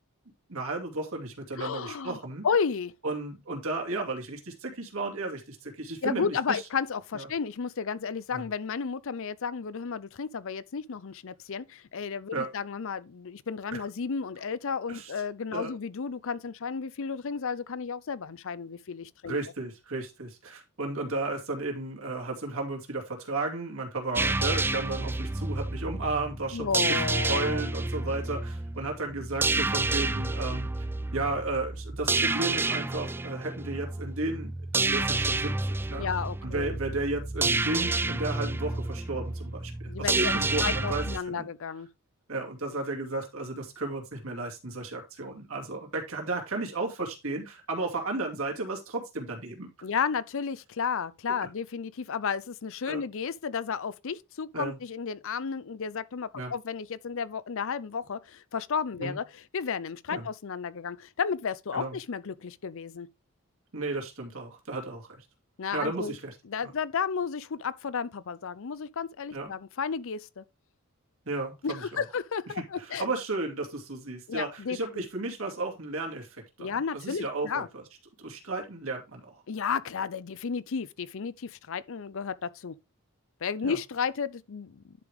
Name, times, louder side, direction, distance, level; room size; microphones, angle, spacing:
voice 1, 0.5-2.5 3.0-6.6 7.1-7.3 8.3-8.5 12.3-12.5 13.7-13.8 14.9-15.1 15.5-15.7 19.3-26.7 27.1-30.9 31.1-35.5 35.9-36.1 36.4-41.5 42.3-49.7 52.9-53.0 54.5-54.8 56.3-56.5 59.0-59.2 60.1-60.3 61.7-62.0 63.7-65.2 65.7-66.3 66.6-66.7 69.3-69.5 71.3-72.0 72.5-77.8 78.2-79.4 83.6-83.8, right 2 dB, 65° right, 2.8 m, -34 dB
voice 2, 1.6-2.2 2.4-2.9 6.0-19.4 26.5-27.6 36.0-36.8 39.9-41.9 49.8-63.1 65.6-66.2 66.5-70.4 71.6-73.1 74.3-75.0 76.6-77.7 79.5-82.7 83.4-84.9, left 6 dB, 60° left, 0.6 m, -33 dB
sound 1, 24.2-41.2, right 3 dB, 10° right, 0.3 m, -29 dB
10.5 x 5.0 x 3.6 m
head